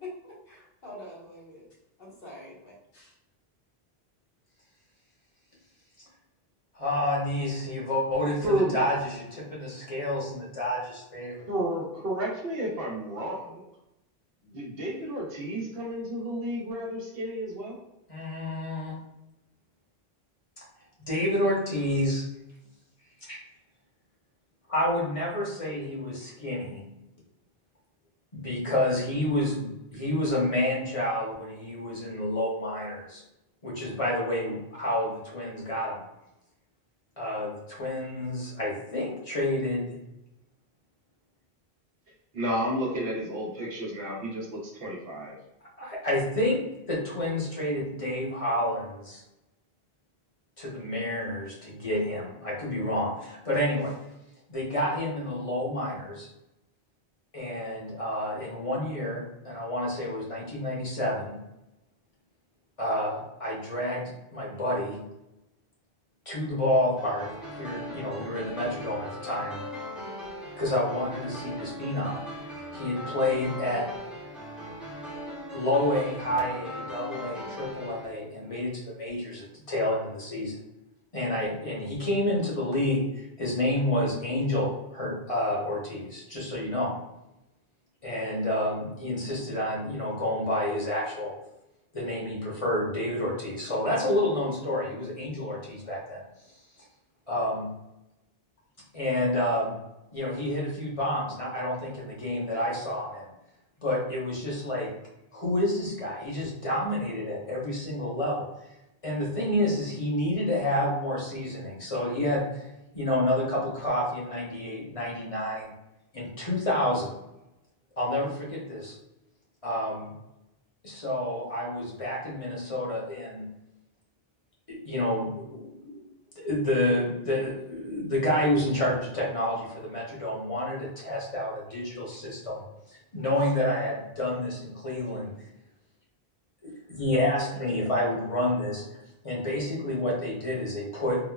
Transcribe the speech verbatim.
Hold on, wait a minute. I'm sorry. Ah, uh, knees. You voted for the Dodgers. You're tipping the scales in the Dodgers' favor. For, correct me if I'm wrong. Did David Ortiz come into the league rather skinny as well? Mm. David Ortiz, I would never say he was skinny because he was he was a man-child when he was in the low minors, which is, by the way, how the Twins got him. Uh, the Twins, I think, traded... No, I'm looking at his old pictures now. He just looks twenty-five. I, I think the Twins traded Dave Hollins to the Mariners to get him. I could be wrong. But anyway, they got him in the low minors. And uh, in one year, and I want to say it was nineteen ninety-seven, uh, I dragged my buddy to the ballpark. Here, you know, we were in the Metrodome at the time, because I wanted to see this phenom. He had played at low A, high A, double A, triple A, and made it to the majors at the tail end of the season. And I and he came into the league. His name was Angel uh, Ortiz, just so you know. And um, he insisted on, you know, going by his actual, the name he preferred, David Ortiz. So that's a little known story. He was Angel Ortiz back then. Um, and, um, you know, he hit a few bombs. Now, I don't think in the game that I saw him in, but it was just like, who is this guy? He just dominated at every single level. And the thing is, is he needed to have more seasoning. So he had, you know, another cup of coffee in ninety-eight, ninety-nine. In two thousand, I'll never forget this. Um, so I was back in Minnesota in, you know, the the the guy who was in charge of technology for the Metrodome wanted to test out a digital system, knowing that I had done this in Cleveland. He asked me if I would run this, and basically what they did is they put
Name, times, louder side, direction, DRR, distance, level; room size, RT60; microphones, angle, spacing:
voice 1, 0.0-1.7 2.0-3.1, left 1 dB, 65° left, -5 dB, 1.2 m, -45 dB
voice 2, 6.7-11.4 18.1-19.0 21.0-22.2 23.2-23.4 24.7-26.8 28.3-33.2 33.6-36.0 37.2-40.0 45.6-46.6 46.9-49.2 50.6-53.9 54.5-56.3 57.3-61.4 62.8-65.0 66.3-67.3 67.5-69.6 70.6-72.3 72.7-73.9 75.5-80.6 81.1-86.9 88.0-91.3 91.9-96.2 97.3-97.7 98.9-99.8 100.1-103.3 103.8-104.9 105.3-108.5 109.0-112.7 112.9-115.7 116.1-117.1 118.0-118.9 119.6-120.1 120.8-123.5 124.7-126.0 126.4-132.6 133.1-135.3 136.6-141.2, left 1 dB, 35° left, -4 dB, 0.9 m, -29 dB
voice 3, 8.4-8.8 11.5-13.6 14.4-17.8 42.3-45.4, right 1 dB, 70° right, -2 dB, 1.0 m, -31 dB
sound 1, 67.0-78.0, equal, ahead, 0.6 m, -39 dB
3.7 x 2.0 x 2.3 m, 0.90 s
omnidirectional pair, 1.0 m